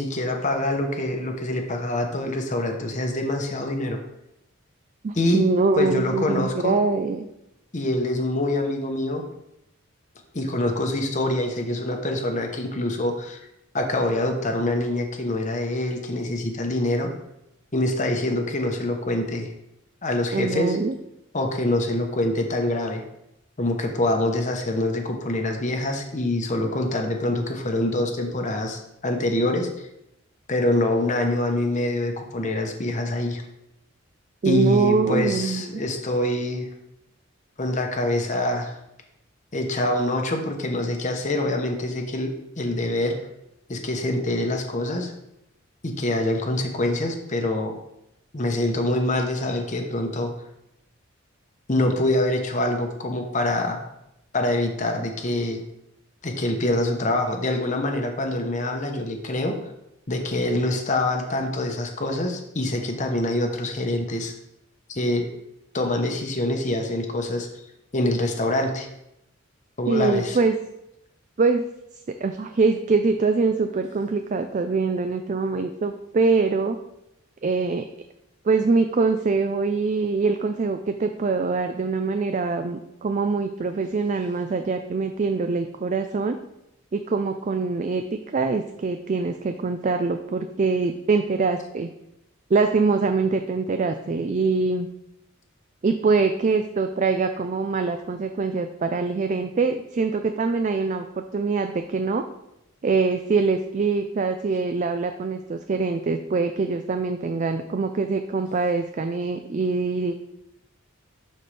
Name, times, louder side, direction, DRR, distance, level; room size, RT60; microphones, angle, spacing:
voice 1, 0.0-4.0 5.1-5.5 5.8-6.8 7.7-9.2 10.3-13.4 13.7-17.1 17.7-19.5 20.0-20.8 21.3-23.0 23.6-29.7 30.5-33.4 34.4-36.7 37.6-38.7 39.5-42.3 42.6-43.2 43.7-45.1 45.8-47.7 48.3-50.3 51.7-53.8 54.3-55.6 56.2-59.6 60.1-64.3 64.9-65.3 65.7-67.5 67.9-68.9 69.8-70.4, left 1 dB, 35° left, 3 dB, 0.9 m, -25 dB
voice 2, 5.0-7.3 20.3-20.9 34.4-35.7 69.9-70.6 71.4-71.7 72.2-76.8 77.4-77.8 78.4-86.4 86.9-91.9 92.5-94.9 95.8-102.2 102.8-110.2, right 4 dB, 35° right, 7 dB, 0.4 m, -24 dB
11.0 x 4.3 x 3.3 m, 0.85 s
head